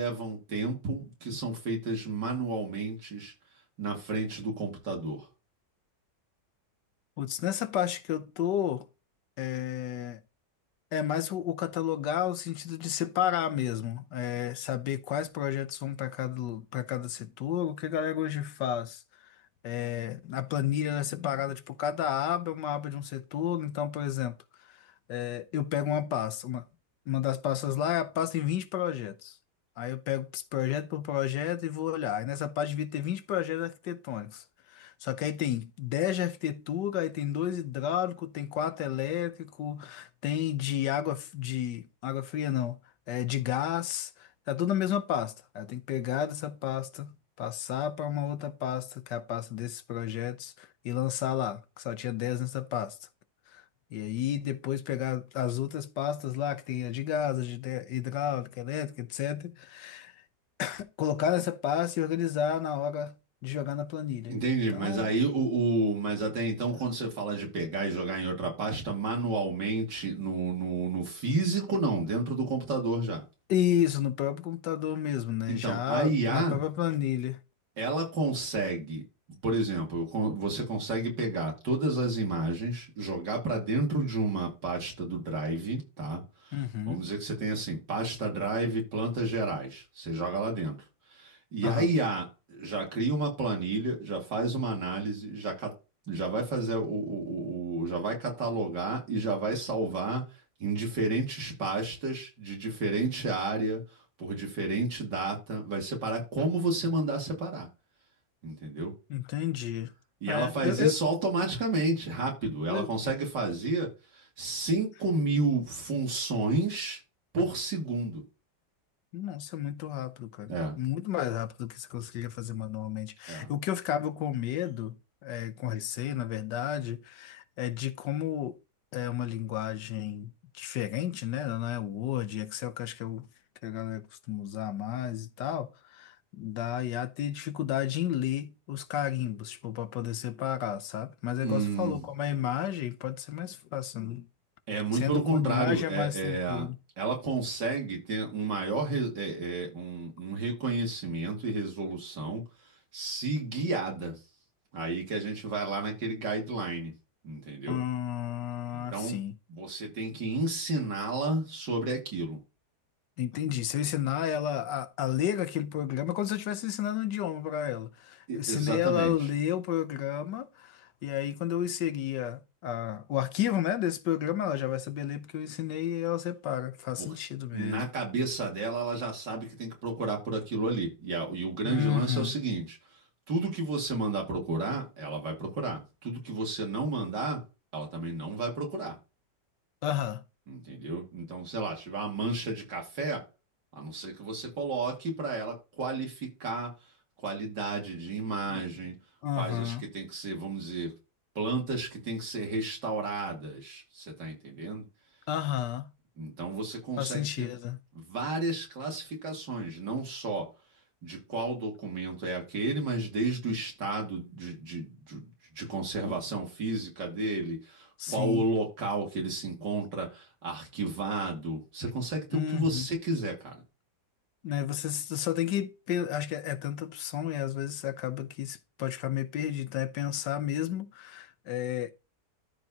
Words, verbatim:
levam tempo, que são feitas manualmente na frente do computador? Putz, nessa parte que eu tô, é, é mais o, o catalogar o sentido de separar mesmo, é, saber quais projetos vão para cada, para cada setor, o que a galera hoje faz. É, a planilha ela é separada, tipo, cada aba é uma aba de um setor, então, por exemplo, é, eu pego uma pasta, uma, uma das pastas lá, a pasta tem vinte projetos. Aí eu pego projeto por projeto e vou olhar. Aí nessa parte devia ter vinte projetos arquitetônicos. Só que aí tem dez de arquitetura, aí tem dois hidráulico, tem quatro elétrico, tem de água, de água fria não, é de gás, tá tudo na mesma pasta. Aí eu tenho que pegar dessa pasta, passar para uma outra pasta, que é a pasta desses projetos, e lançar lá, que só tinha dez nessa pasta. E aí depois pegar as outras pastas lá, que tem a de gás, a de hidra- hidráulica, elétrica, etcétera. Colocar nessa pasta e organizar na hora de jogar na planilha. Entendi, mas Então, aí o, o- mas até então, quando você fala de pegar e jogar em outra pasta manualmente no, no, no físico, não, dentro do computador já. isso, no próprio computador mesmo, né? Então, a Já na I A, própria planilha. ela consegue, por exemplo, con- você consegue pegar todas as imagens, jogar para dentro de uma pasta do Drive, tá? Vamos Uhum. dizer que você tem assim, pasta Drive, plantas gerais. Você joga lá dentro. E a Aham. I A já cria uma planilha, já faz uma análise, já, ca- já vai fazer o, o- o- já vai catalogar e já vai salvar em diferentes pastas de diferente área, por diferente data, vai separar como você mandar separar, entendeu? Entendi. E ela É, eu, faz isso eu- automaticamente, rápido. Ela eu- consegue fazer cinco mil funções por segundo. Nossa, é muito rápido, cara. É, Muito mais rápido do que você conseguiria fazer manualmente. é. O que eu ficava com medo, é, com receio, na verdade, é de como é uma linguagem diferente, né? Não é o Word, Excel, que acho que é o que a galera costuma usar mais e tal, da I A ter dificuldade em ler os carimbos, tipo, para poder separar, sabe? Mas é igual você falou, Hum, como é imagem, pode ser mais fácil, né? É muito pelo Sendo como contrário, imagem é mais é, é, tranquilo. ela consegue ter um maior re- é, é, um, um reconhecimento e resolução se guiada. Aí que a gente vai lá naquele guideline, entendeu? Ah, Então, sim. você tem que ensiná-la sobre aquilo. Entendi. Se eu ensinar ela a, a ler aquele programa, é como se eu estivesse ensinando um idioma para ela. Eu E- ensinei ela a Exatamente. ler o programa, e aí quando eu inserir a, o arquivo, né, desse programa, ela já vai saber ler porque eu ensinei e ela separa. Faz Porque sentido na mesmo. cabeça dela, ela já sabe que tem que procurar por aquilo ali. E, a- e o grande lance é o Uhum. seguinte: tudo que você mandar procurar, ela vai procurar. Tudo que você não mandar, ela também não vai procurar. Aham. Entendeu? Então, sei lá, se tiver uma mancha de café, a não ser que você coloque para ela qualificar qualidade de imagem, quais as que Aham. tem que ser, vamos dizer, plantas que tem que ser restauradas. Você está entendendo? Aham. Então você Faz consegue ter sentido. várias classificações, não só de qual documento é aquele, mas desde o estado de, de, de, de conservação física dele, qual o Sim. local que ele se encontra arquivado. Você consegue ter o que Uhum. você quiser, cara. Né, você só tem que, pe- acho que é, é tanta opção e às vezes acaba que você pode ficar meio perdido. Então é pensar mesmo. é,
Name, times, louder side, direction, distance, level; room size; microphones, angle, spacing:
voice 1, 0.0-3.3 3.8-5.3 64.3-73.2 75.5-76.6 77.8-79.0 79.4-86.2 86.9-90.8 91.1-95.7 96.1-100.2 100.6-103.8 104.2-107.7 108.4-108.9 110.2-117.0 117.3-118.2 120.5-120.8 123.3-123.5 141.4-142.1 144.7-146.7 147.0-152.4 152.9-154.2 154.7-156.9 157.2-157.8 158.7-159.2 159.5-162.4 168.3-169.1 177.0-177.2 177.5-182.8 183.3-187.4 187.7-189.0 190.5-193.2 193.8-196.7 197.2-198.9 199.4-200.9 201.4-204.8 206.2-207.5 208.0-210.5 211.0-215.3 215.6-223.6, right 3 dB, 85° right, 3.0 m, -31 dB
voice 2, 7.2-8.8 9.4-10.2 10.9-19.0 19.6-24.4 25.1-26.6 27.1-29.3 29.8-42.8 43.1-53.0 53.5-53.6 53.9-60.2 60.6-63.2 63.4-64.4 64.7-65.1 73.5-77.4 86.5-87.0 91.6-91.9 109.1-109.9 110.3-110.9 112.7-112.9 119.1-125.0 125.2-128.6 128.9-133.3 133.6-144.3 144.9-146.8 157.7-159.3 163.2-177.9 181.6-182.3 189.8-190.2 198.5-198.6 199.2-199.9 205.3-205.9 207.0-207.8 216.0-216.2 218.0-218.5 222.3-222.9 224.4-231.9, left 11 dB, 85° left, 1.4 m, -31 dB
13.0 x 4.5 x 2.8 m
omnidirectional pair, 1.8 m